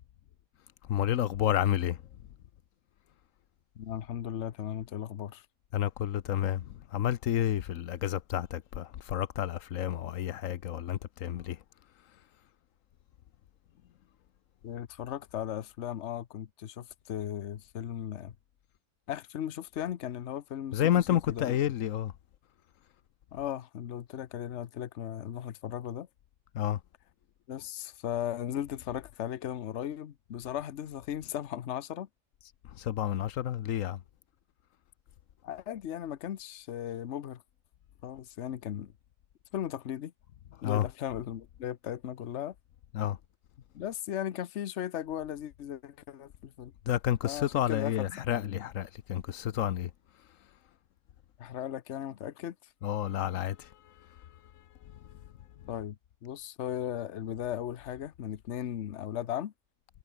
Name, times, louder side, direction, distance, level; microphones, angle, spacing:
voice 1, 0.9-2.0 5.7-6.6 6.9-11.6 20.7-22.1 26.5-26.8 32.8-34.0 40.6-40.9 42.9-43.2 46.9-49.9 52.8-53.7, left 11 dB, 85° left, 1.2 m, -30 dB
voice 2, 3.8-5.5 14.6-18.3 19.1-21.6 23.3-26.1 27.5-32.1 35.4-37.4 38.0-38.9 39.5-40.1 40.6-42.5 43.7-46.7 47.2-48.7 51.4-52.5 55.7-59.5, left 10 dB, 65° left, 1.1 m, -37 dB
omnidirectional pair, 1.3 m